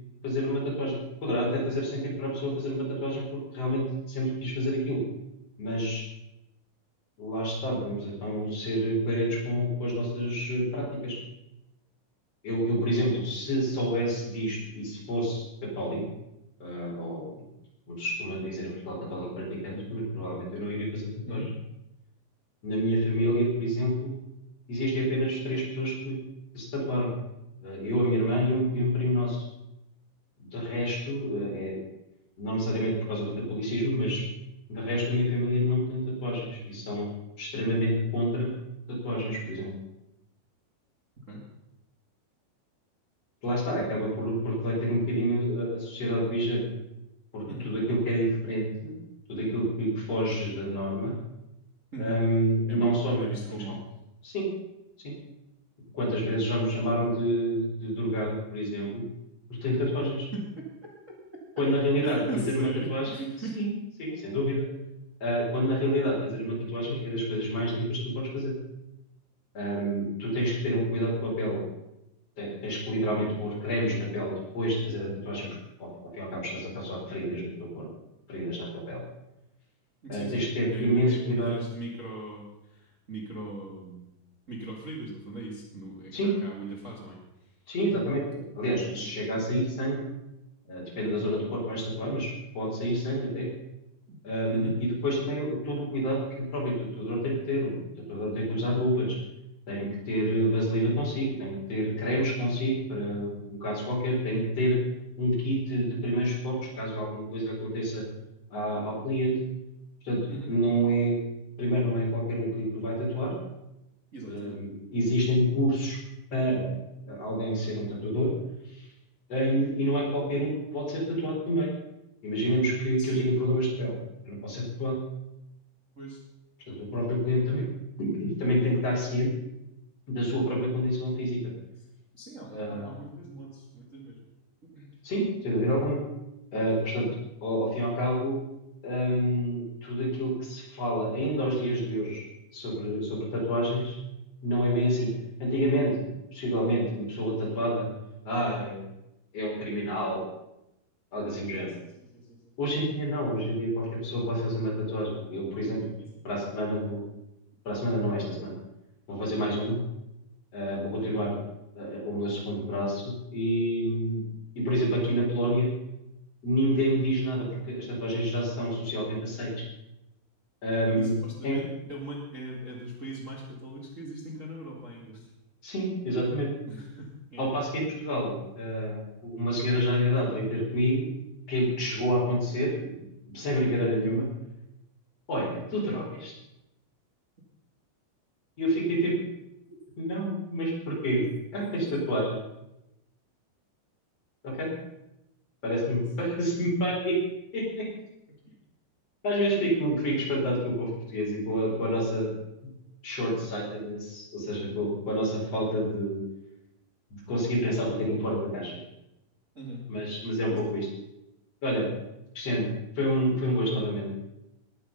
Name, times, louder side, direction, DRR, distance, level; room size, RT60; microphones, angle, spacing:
voice 1, 0.2-5.0 5.6-6.0 7.2-11.2 12.4-15.5 15.8-16.0 16.6-17.3 17.9-21.5 22.6-24.1 24.7-26.2 26.5-27.1 27.6-29.4 30.4-31.8 32.4-34.2 34.7-37.1 37.4-38.5 38.9-39.7 43.4-46.6 47.3-48.9 49.3-51.1 52.0-53.3 54.2-54.4 55.0-55.1 55.9-59.0 59.6-60.3 61.6-63.1 63.5-63.7 64.0-64.6 65.2-68.5 69.5-71.6 72.4-75.5 75.8-75.9 76.1-77.9 78.3-79.0 80.1-81.5 86.1-86.3 87.7-90.0 90.7-93.5 94.2-99.2 99.7-104.8 105.2-108.0 108.5-109.4 110.0-110.2 110.5-111.2 111.6-113.3 114.3-116.0 116.3-116.7 117.1-118.3 118.7-118.9 119.3-121.7 122.2-124.0 124.2-125.0 126.7-127.7 128.0-129.3 130.1-131.4 132.5-132.9 135.0-136.0 136.5-137.1 137.4-138.4 138.8-142.2 142.5-144.0 144.4-145.1 145.4-145.9 146.3-147.9 148.3-148.9 149.3-150.2 151.1-151.7 152.6-155.8 156.2-157.0 157.6-158.5 159.1-159.8 160.5-161.4 161.8-164.2 164.6-165.7 166.4-169.7 170.6-171.1 171.4-171.6 175.6-176.5 177.4-181.1 181.5-184.3 185.3-186.3 188.6-189.1 190.0-191.2 191.5-192.4 194.4-194.7 195.6-197.2 197.5-197.9 199.2-202.3 202.6-202.7 203.0-206.2 207.1-208.8 209.9-210.9 211.6-211.9 212.3-212.7 213.0-214.1, equal, 30° left, -4 dB, 5.6 m, -28 dB
voice 2, 47.5-48.1 51.9-52.1 52.7-52.9 53.2-53.8 59.6-59.8 60.3-60.6 62.0-63.5 80.0-80.3 80.6-84.1 84.5-87.2 88.9-89.1 94.1-94.2 94.4-94.7 110.3-110.5 114.1-114.6 123.0-123.3 125.9-126.2 132.1-134.2 134.6-134.9 136.9-137.1 151.5-152.4 156.0-156.1 160.9-161.2 170.9-175.3 176.7-177.5 195.9-196.0 209.5-209.8 210.5-210.7, right 2 dB, 45° right, -3 dB, 0.9 m, -39 dB
20.5 x 9.2 x 5.7 m, 0.89 s
omnidirectional pair, 5.8 m